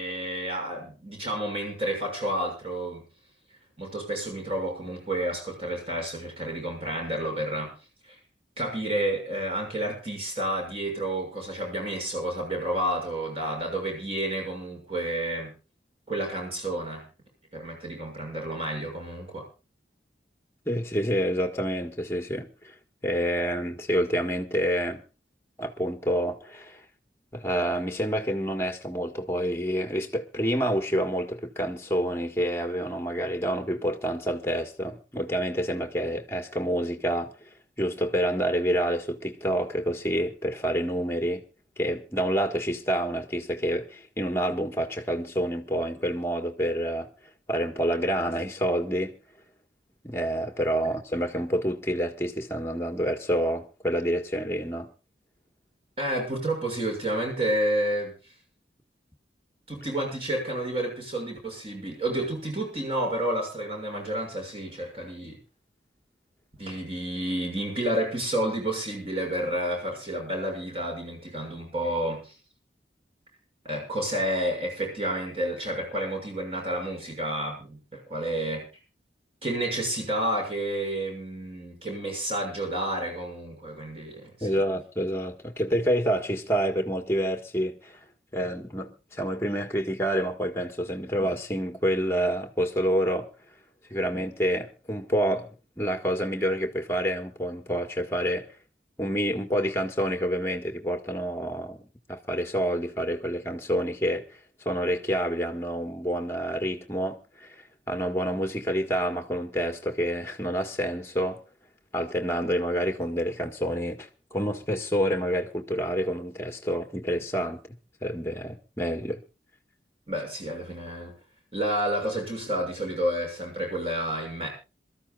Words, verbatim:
a diciamo mentre faccio altro. Molto spesso mi trovo comunque a ascoltare il testo, cercare di comprenderlo per capire eh, anche l'artista dietro cosa ci abbia messo, cosa abbia provato, da, da dove viene comunque quella canzone. Mi permette di comprenderlo meglio comunque. Sì, sì, sì, esattamente, sì, sì. Ehm, sì, ultimamente appunto eh, mi sembra che non esca molto poi, rispe- prima usciva molto più canzoni che avevano magari davano più importanza al testo, ultimamente sembra che esca musica giusto per andare virale su TikTok, così per fare numeri, che da un lato ci sta un artista che in un album faccia canzoni un po' in quel modo per eh, fare un po' la grana, i soldi. Eh, però sembra che un po' tutti gli artisti stanno andando verso quella direzione lì, no? Eh, purtroppo sì, ultimamente tutti quanti cercano di avere più soldi possibili. Oddio, tutti, tutti no, però la stragrande maggioranza sì, cerca di, di- di- di impilare più soldi possibile per eh, farsi la bella vita, dimenticando un po' eh, cos'è effettivamente, cioè per quale motivo è nata la musica, per quale, che necessità, che, mh, che messaggio dare comunque, quindi sì. Esatto, esatto. Che per carità ci stai per molti versi, cioè, no- siamo i primi a criticare, ma poi penso se mi trovassi in quel eh, posto loro, sicuramente un po' la cosa migliore che puoi fare è un po', un po', cioè fare un, mi- un po' di canzoni che ovviamente ti portano a fare soldi, fare quelle canzoni che sono orecchiabili, hanno un buon eh, ritmo, hanno una buona musicalità, ma con un testo che non ha senso, alternandoli magari con delle canzoni con uno spessore magari culturale, con un testo interessante, sarebbe meglio. Beh, sì, alla fine la, la cosa giusta di solito è sempre quella in me.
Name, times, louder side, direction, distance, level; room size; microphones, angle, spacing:
voice 1, 0.0-3.0 3.8-7.7 8.6-15.5 16.1-17.1 17.5-19.5 50.8-50.9 56.0-58.1 59.7-65.4 66.6-72.3 73.6-78.7 79.4-84.6 120.1-121.1 121.5-124.5, right 1 dB, 30° right, 6.5 m, -30 dB
voice 2, 20.6-22.7 23.0-25.0 25.6-26.8 27.3-37.3 37.8-41.4 41.8-47.1 47.5-49.2 50.0-54.9 84.4-88.0 88.3-93.3 93.9-98.5 99.0-104.3 104.6-111.4 111.9-117.6 118.0-119.2, equal, 15° left, 1.6 m, -28 dB
27.0 x 13.5 x 2.4 m
head